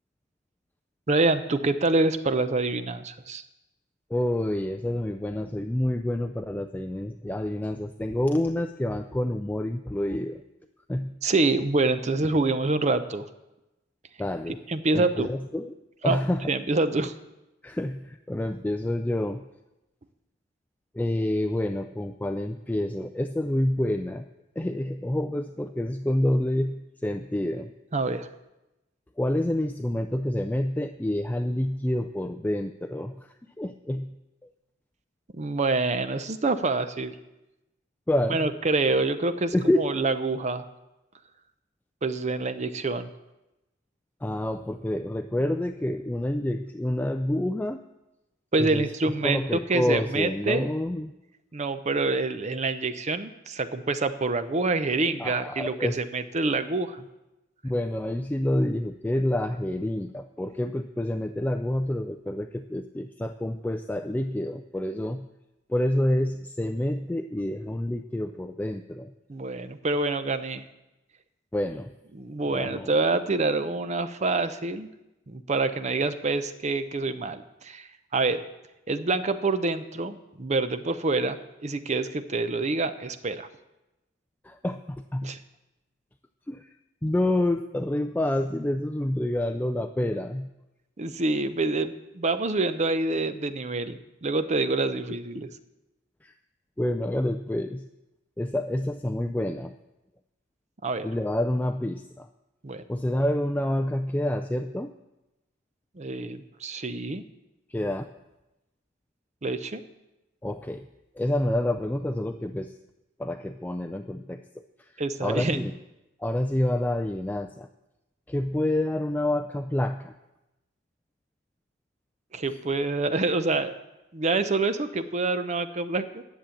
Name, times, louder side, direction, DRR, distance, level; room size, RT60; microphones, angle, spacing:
voice 1, 1.1-3.4 11.2-13.3 14.7-15.3 16.0-16.2 16.5-17.1 27.9-28.3 35.4-37.1 38.3-40.6 42.0-43.1 48.5-49.4 49.7-50.7 51.5-57.1 69.3-70.6 72.1-74.9 75.3-78.4 78.9-81.4 81.6-83.5 85.2-85.4 91.0-95.5 100.8-101.1 102.6-102.8 106.0-107.2 109.4-109.8 115.0-115.7 122.3-123.8 124.1-126.2, right 3 dB, 35° right, 11 dB, 0.6 m, -26 dB
voice 2, 4.1-10.4 10.9-11.2 14.2-14.6 14.9-15.8 16.0-16.5 17.6-19.5 20.9-24.3 24.6-27.7 29.2-34.2 34.4-34.5 38.1-38.5 39.5-39.8 44.2-47.8 48.6-48.9 49.2-51.1 55.2-56.0 57.6-65.3 65.7-69.1 71.5-71.9 72.5-72.9 84.4-85.4 86.5-86.7 87.0-90.5 96.2-96.3 96.8-97.9 98.4-99.7 101.0-102.3 102.9-104.9 107.7-108.1 110.4-110.9 111.2-112.8 113.2-115.7 116.2-117.7 118.3-120.1, left 1 dB, 10° left, 7 dB, 0.3 m, -28 dB
10.5 x 7.4 x 8.3 m, 0.97 s
head